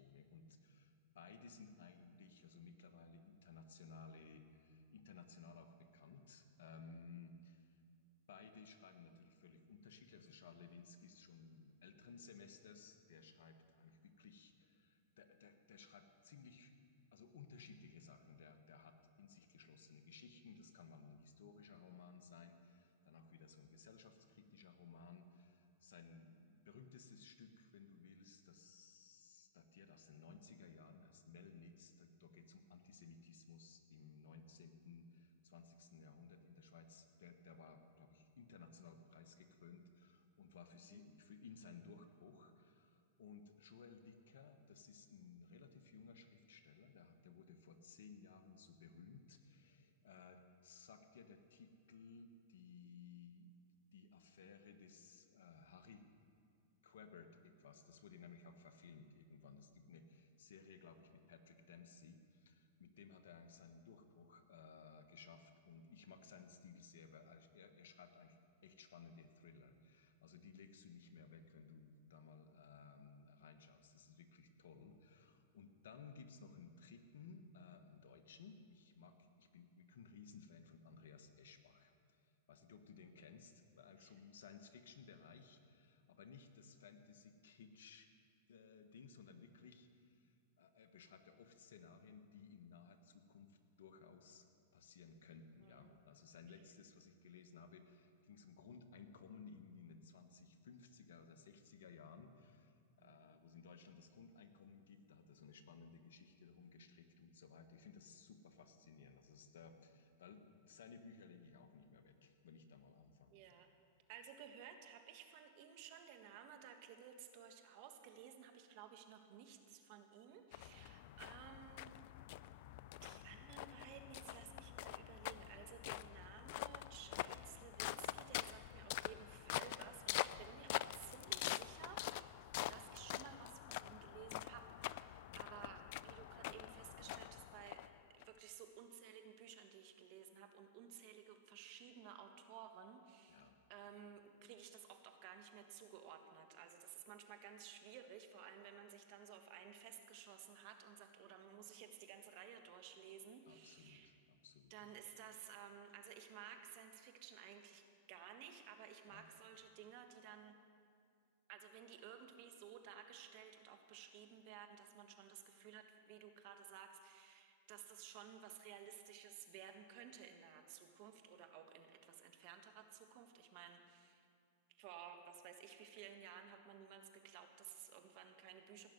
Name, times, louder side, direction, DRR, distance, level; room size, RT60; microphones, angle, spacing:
voice 1, 0.0-7.8 8.3-16.7 17.1-53.5 53.9-56.0 56.8-68.4 68.6-82.2 82.5-88.1 88.5-113.4 129.1-129.3 143.3-143.6 153.5-155.0 159.1-159.2, left 5 dB, 75° left, 7 dB, 1.3 m, -59 dB
voice 2, 95.6-96.0 103.0-103.3 113.3-113.7 114.1-121.9 123.0-137.8 138.1-143.4 143.7-154.1 154.7-157.8 158.1-160.5 161.5-174.2 174.7-178.9, right 9 dB, 55° right, 6 dB, 1.7 m, -56 dB
sound 1, 120.5-138.2, left 15 dB, 60° left, 0.4 m, -46 dB
17.0 x 6.6 x 9.3 m, 2.3 s
hypercardioid pair, 115°, 0 cm